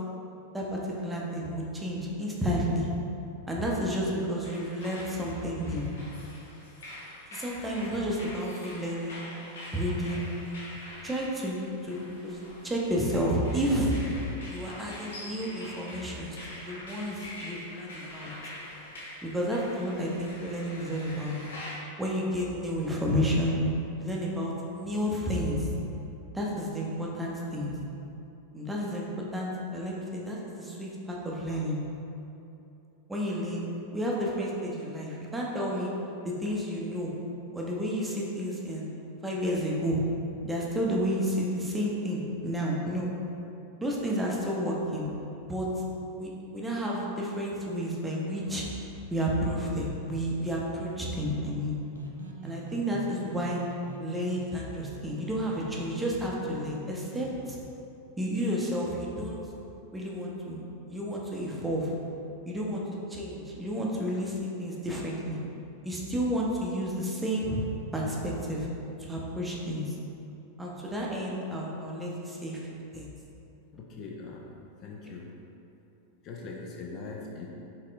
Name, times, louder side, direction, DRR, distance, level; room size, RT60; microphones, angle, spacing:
voice 1, 0.5-2.9 3.5-5.9 7.3-9.2 9.7-10.2 11.0-12.4 12.6-13.9 14.5-18.3 19.2-21.3 22.0-23.6 24.0-25.7 26.3-27.7 28.5-29.1 29.3-31.8 33.1-35.9 36.2-37.1 37.5-38.9 39.2-40.0 40.4-43.1 43.8-45.1 45.5-45.7 46.2-48.6 49.1-51.8 52.4-53.6 54.0-57.6 58.2-59.4 59.9-60.6 60.9-61.9 62.5-62.8 63.1-65.4 65.8-67.6 67.9-68.7 69.0-70.0 70.6-73.1, equal, 10° right, -3 dB, 0.6 m, -31 dB
sound 1, 4.4-21.8, left 1 dB, 65° left, 0.8 m, -45 dB
sound 2, 51.9-57.5, right 2 dB, 70° right, 0.4 m, -45 dB
voice 2, 73.7-74.5 74.8-75.3 76.2-77.5, left 3 dB, 35° left, -1 dB, 0.4 m, -41 dB
4.1 x 3.5 x 2.6 m, 2.8 s
figure-of-eight pair, 90°, 0 cm